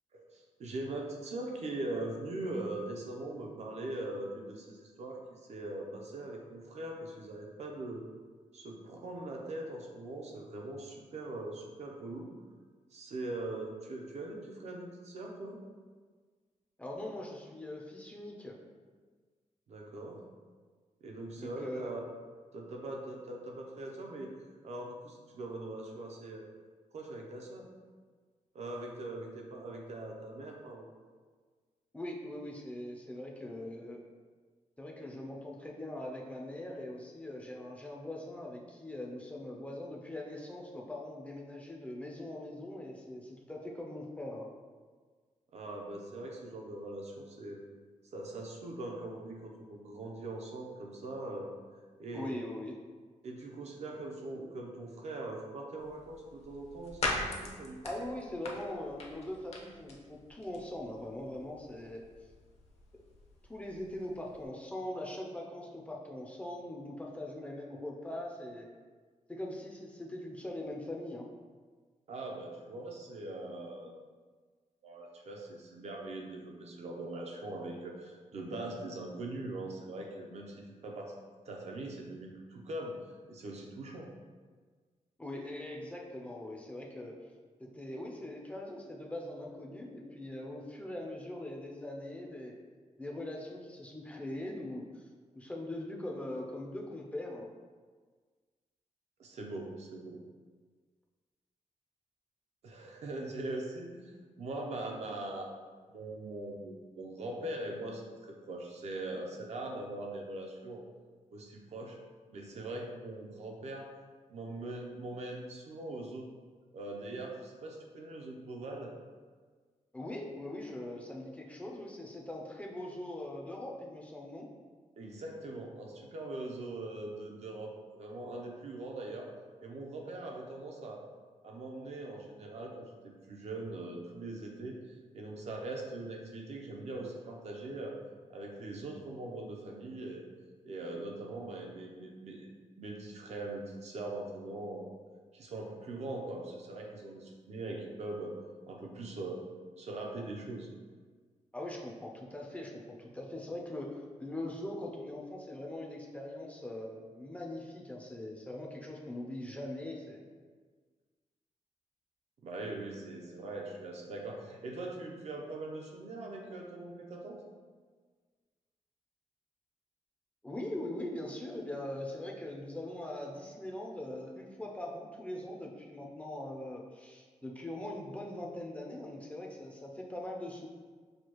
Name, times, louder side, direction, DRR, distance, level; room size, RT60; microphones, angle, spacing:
voice 1, 0.1-8.0 8.5-12.3 12.9-15.6 19.7-20.2 21.0-22.0 22.5-24.3 24.6-26.5 26.9-27.7 28.5-30.8 45.5-47.6 48.1-51.5 52.0-52.4 53.2-57.8 72.1-74.0 74.8-81.2 81.5-82.9 83.3-84.1 99.2-100.2 102.6-105.5 105.9-110.8 111.3-112.0 112.3-113.9 114.3-116.3 116.7-118.9 125.0-129.3 129.6-131.0 131.4-138.0 138.3-140.2 140.6-142.5 142.8-144.9 145.3-148.3 148.7-149.4 149.8-150.7 162.4-167.4, right 2 dB, 60° right, 1 dB, 0.7 m, -41 dB
voice 2, 16.8-18.6 21.4-21.9 31.9-34.0 34.8-44.5 52.1-52.8 57.8-62.0 62.9-63.0 63.5-68.7 69.3-71.3 85.2-87.1 87.6-92.5 93.0-95.0 95.4-97.5 119.9-124.5 151.5-160.2 170.4-180.7, left 1 dB, 10° left, -1 dB, 0.5 m, -41 dB
sound 1, 55.8-64.5, left 2 dB, 55° left, 0.7 m, -43 dB
6.4 x 2.3 x 3.0 m, 1.5 s
wide cardioid pair, 135°, 13 cm